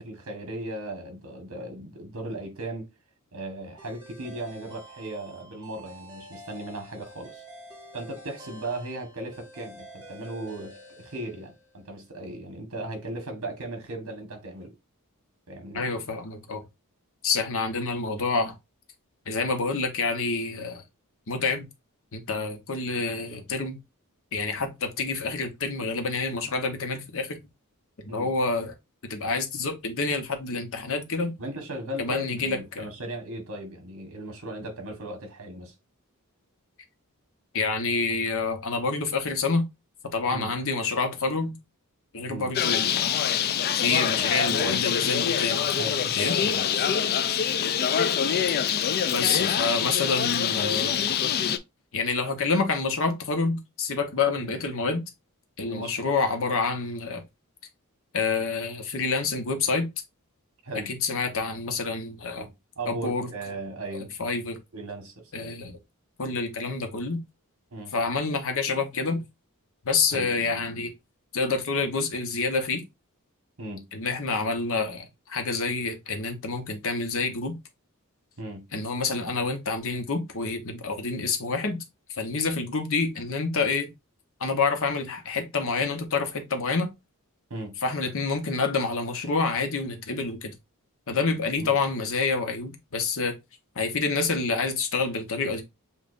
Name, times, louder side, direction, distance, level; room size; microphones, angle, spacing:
voice 1, 0.0-2.9 3.3-7.4 7.9-14.7 15.5-15.9 28.1-28.3 31.4-35.7 40.3-40.5 42.3-42.5 44.2-44.8 45.8-46.2 46.4-46.7 54.4-54.6 55.6-56.2 60.6-60.9 62.4-64.1 64.7-65.6 67.7-67.9 70.1-70.3 73.6-73.9 78.4-78.7 87.5-87.8 91.6-91.7, right 1 dB, 65° right, 1.4 m, -37 dB
sound 1, 3.8-11.9, right 1 dB, 20° right, 1.9 m, -48 dB
voice 2, 15.7-16.6 17.2-18.5 19.3-20.8 21.3-21.7 22.1-23.8 24.3-27.4 28.1-28.7 29.1-31.3 32.0-32.9 37.5-39.6 40.1-41.5 42.1-43.1 43.8-45.7 46.2-46.4 49.1-51.1 51.9-55.0 55.6-57.2 58.1-59.9 60.9-62.4 62.9-63.3 64.2-64.6 65.3-65.8 66.2-67.2 67.9-69.2 69.8-70.9 71.3-72.8 73.9-77.5 78.7-81.8 82.1-83.9 84.4-86.9 87.8-90.5 91.1-93.4 93.8-95.6, left 4 dB, 65° left, 1.0 m, -28 dB
Bird, 42.5-51.6, left 8 dB, 45° left, 0.4 m, -25 dB
7.2 x 2.5 x 2.5 m
head